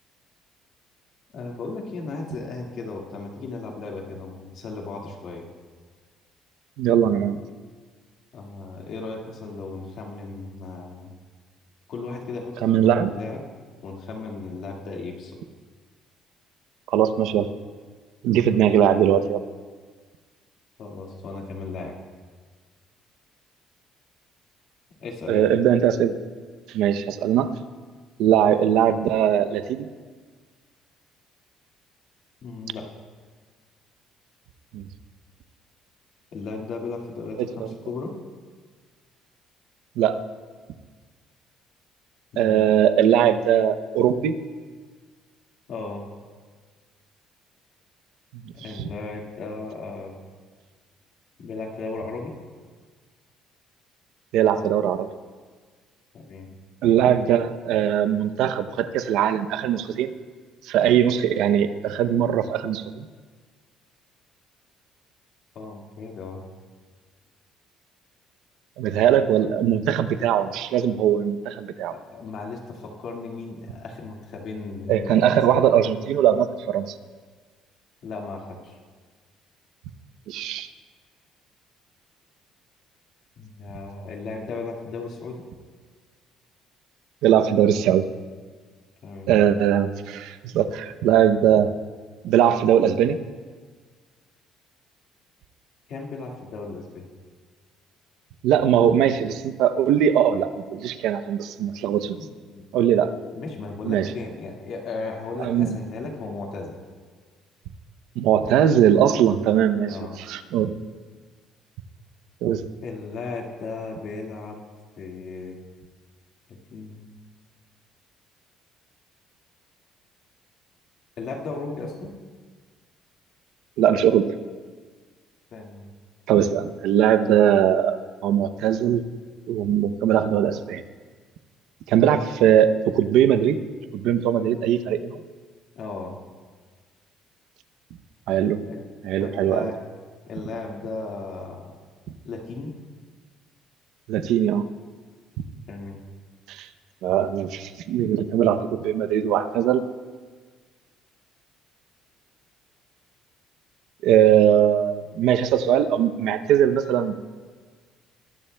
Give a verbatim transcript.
أه بقول لك ايه، انا قاعد زهقان كده وبتاع، ما تيجي نلعب لعبه كده ونسلي بعض شويه. يلا انا معاك. أه ايه رايك مثلا لو نخمن، أه كل واحد كده يحط في خمن دماغه لاعب. لاعب ونخمن اللاعب ده ايه بالظبط. خلاص ماشي يلا. جه في دماغي لاعب دلوقتي يلا. خلاص وانا كمان لاعب. اسال انت. أه ابدا انت اسئله. ماشي هسألنا. اللاعب اللاعب ده لاتيني. مم، لا. ماشي. اللاعب ده بيلعب في الدوريات الخمس ادخل. الكبرى. لا. أه اللاعب ده اوروبي. اه. ماشي. اللاعب ده أه بيلعب في دوري عربي. بيلعب في دوري عربي. تمام. اللاعب ده أه منتخب وخد كاس العالم اخر نسختين. في اي نسخه يعني خد مره في اخر نسختين. اه ايه ده اه. بيتهيألك ولا المنتخب بتاعه مش لازم هو المنتخب بتاعه. معلش تفكرني مين اخر منتخبين أه كان اخر واحده كسبوا. الارجنتين ولا كانت فرنسا. لا ما اخدش. مش. آه، اللاعب ده بيلعب في الدوري السعودي. بيلعب في الدوري السعودي. تمام. آه، بالظبط. اللاعب ده بيلعب في الدوري الاسباني. كان بيلعب في الدوري الاسباني. لا ما هو ماشي بس انت قول لي اه أو لا ما تقوليش كان عشان بس ما تلخبطش بس. قول لي لا. ماشي، ما انا بقول لك ماشي. كان يعني آه، هقول لك أم- اسهلها لك، هو معتزل. معتزل اصلا تمام ماشي. اه. أوه. بس. اللاعب ده بيلعب في اللاعب ده اوروبي اصلا. لا مش اوروبي. تمام. طب استنى اللاعب ده هو معتزل وكان بيلعب في الدوري الاسباني. كان بيلعب في في قطبي مدريد القطبين بتوع مدريد اي فريق منهم. اه. حلو. حلو حلو قوي. اللاعب اللاعب ده لاتيني. لاتيني اه. تمام. لا، مش- كان بيلعب في قطبي مدريد واعتزل. آه، ماشي اسال سؤال أو معتزل مثلا.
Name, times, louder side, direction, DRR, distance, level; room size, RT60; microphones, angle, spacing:
voice 1, 1.3-5.4 8.3-11.1 11.9-13.4 13.8-15.4 18.4-18.7 20.8-22.0 25.0-25.5 32.4-32.9 36.3-38.1 42.3-42.7 45.7-46.1 48.5-50.2 51.4-52.3 56.1-56.5 65.5-66.4 71.9-75.2 75.5-75.6 78.0-78.8 83.4-85.4 89.0-89.3 95.9-97.1 102.2-102.6 103.3-106.8 109.9-110.1 112.8-114.6 115.0-115.6 116.5-117.1 121.2-122.1 125.5-125.9 135.8-136.1 138.7-138.8 139.2-139.7 140.3-141.8 142.2-142.7 145.7-146.0, left 3 dB, 50° left, 0 dB, 1.8 m, -35 dB
voice 2, 6.8-7.4 12.6-13.1 16.9-17.5 18.2-19.4 25.3-26.1 26.7-27.5 28.2-29.9 34.7-34.9 40.0-40.2 42.4-44.4 48.3-48.4 54.3-55.1 56.8-60.1 60.6-63.1 68.8-71.9 74.9-76.9 80.3-80.7 87.2-88.1 89.3-91.7 92.2-93.2 98.4-102.2 102.7-103.1 103.9-104.1 105.4-105.7 108.2-110.0 110.3-110.7 112.4-112.6 123.8-124.3 126.3-129.0 129.5-130.8 131.9-133.6 133.9-135.2 138.3-138.6 139.0-139.7 144.1-144.6 146.5-146.7 147.0-149.8 154.0-157.1, right 10 dB, 75° right, 11 dB, 0.6 m, -20 dB
21.0 x 14.0 x 2.2 m, 1.5 s
cardioid pair, 170°, 0 cm